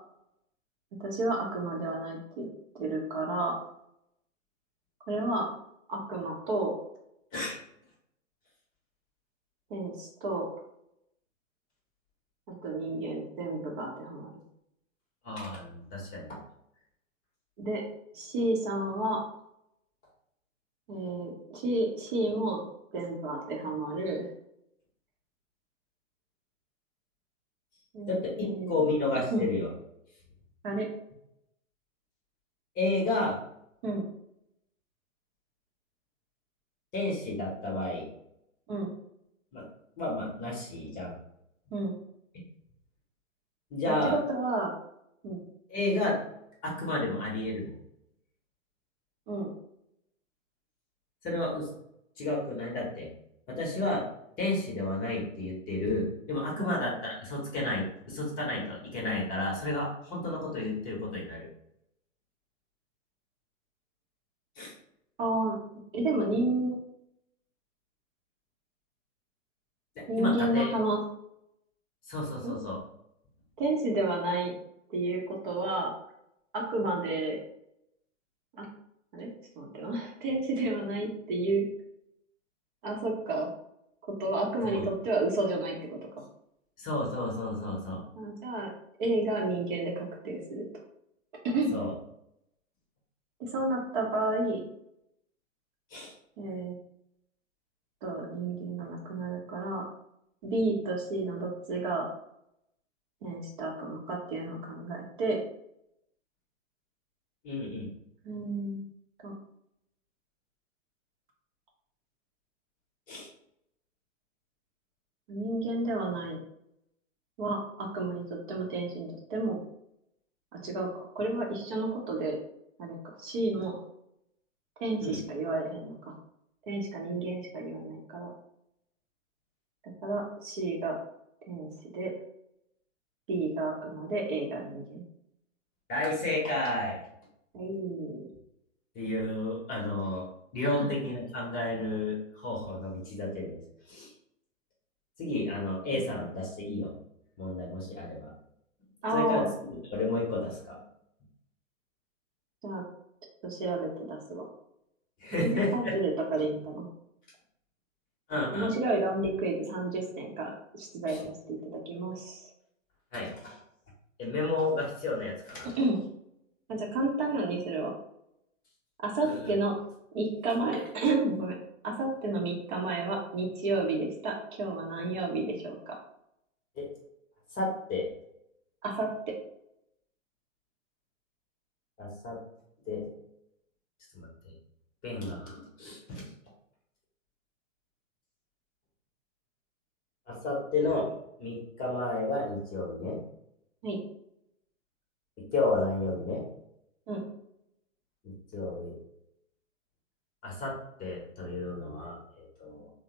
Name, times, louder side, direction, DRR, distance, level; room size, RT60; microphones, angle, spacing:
voice 1, 1.0-2.5 2.7-3.5 5.1-5.5 5.9-6.8 9.7-10.5 12.5-14.3 17.6-17.8 18.1-19.2 20.9-22.6 22.9-24.3 27.9-28.1 28.4-28.8 29.3-29.4 30.6-30.9 33.8-34.1 38.7-38.9 41.7-42.0 43.9-44.0 44.3-44.7 45.2-45.4 49.3-49.5 56.6-56.8 65.2-65.6 65.9-66.8 70.1-71.0 72.4-72.6 73.6-74.5 74.9-75.9 76.5-77.4 78.5-78.7 79.1-79.3 79.6-81.6 82.8-83.5 84.2-86.2 88.2-88.7 89.0-90.7 91.4-91.7 93.4-94.6 96.4-96.7 98.0-99.9 100.4-102.1 103.2-105.4 108.2-108.8 109.2-109.3 115.3-116.4 117.4-119.6 120.5-120.9 121.1-122.4 122.8-123.8 124.8-126.1 126.7-128.3 130.0-131.0 131.5-132.1 133.3-135.0 137.5-138.3 140.6-140.7 149.0-149.5 152.6-152.8 153.4-154.5 155.3-156.9 158.5-162.5 165.8-166.0 166.7-167.9 169.0-169.7 170.1-171.6 171.8-175.9 178.8-179.1 193.8-194.0 197.1-197.2, right 2 dB, 40° right, 0 dB, 0.7 m, -31 dB
voice 2, 15.2-16.4 28.1-29.7 32.8-33.4 36.9-38.1 39.5-39.7 40.0-41.1 43.7-44.2 45.7-46.2 46.6-47.7 51.2-51.7 52.2-53.1 53.5-54.0 54.4-61.5 64.6-64.7 70.0-70.7 72.1-72.8 84.6-84.9 86.8-88.0 91.7-91.9 95.9-96.1 107.4-107.9 113.1-113.3 125.0-125.2 135.9-137.0 138.9-140.3 140.5-143.6 143.9-144.1 145.2-146.9 147.4-148.3 149.1-150.8 155.2-155.9 158.3-158.7 161.1-161.2 163.1-163.6 164.2-165.7 169.2-169.5 176.8-176.9 177.5-178.1 182.0-182.4 182.9-183.1 184.1-184.5 185.0-186.3 190.3-191.1 191.4-193.2 195.4-196.4 198.2-198.9 200.4-200.7 201.0-202.9, left 2 dB, 20° left, -3 dB, 0.8 m, -32 dB
3.2 x 2.0 x 2.9 m, 0.76 s
hypercardioid pair, 120°, 39 cm